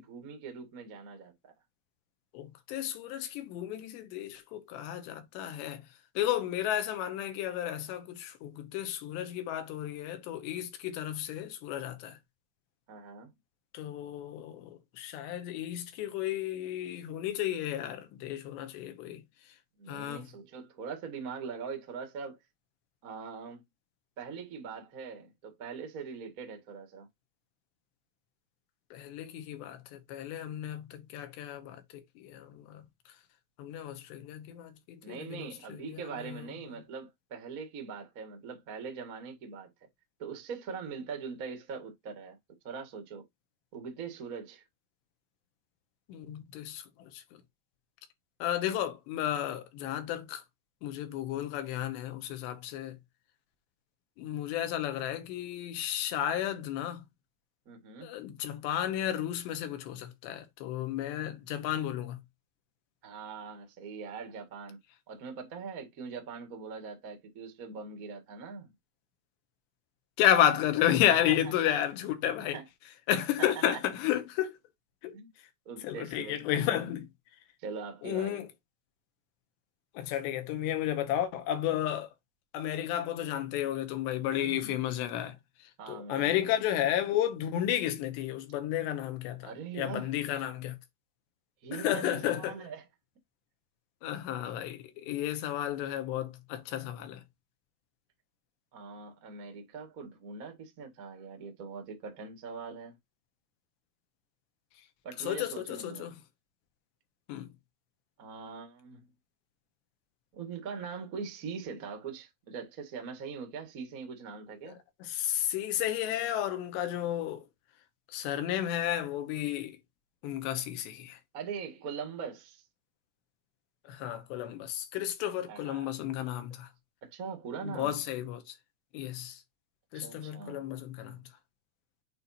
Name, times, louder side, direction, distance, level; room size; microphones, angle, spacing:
voice 1, 0.0-1.5 12.9-13.3 19.8-22.4 23.0-23.6 24.2-27.1 35.0-39.7 40.2-42.4 42.6-43.2 43.7-44.6 57.6-58.1 63.0-64.8 65.1-68.7 71.3-71.4 72.5-72.6 73.7-73.8 75.1-75.3 75.6-76.9 77.6-78.5 84.4-84.8 85.8-86.3 89.4-90.1 91.6-92.8 98.7-102.9 105.0-106.1 108.2-109.1 110.3-114.8 121.3-122.6 125.5-125.9 127.0-128.0 129.9-130.6, right 5 dB, 70° right, 0.8 m, -42 dB
voice 2, 2.3-5.9 6.2-12.2 13.7-19.2 19.9-20.3 28.9-32.9 33.6-36.5 46.1-47.4 48.4-50.4 50.8-53.0 54.2-57.1 58.0-62.2 70.2-72.6 73.1-74.5 75.0-75.2 75.8-77.1 78.0-78.5 80.0-82.1 82.5-85.4 85.6-90.8 91.7-92.6 94.0-97.2 105.2-106.2 107.3-107.5 114.7-114.8 115.0-117.4 118.1-119.8 120.2-121.2 123.9-126.7 127.6-128.6 128.9-129.4 129.9-131.2, left 11 dB, 90° left, 3.4 m, -32 dB
8.7 x 4.2 x 2.7 m
omnidirectional pair, 4.8 m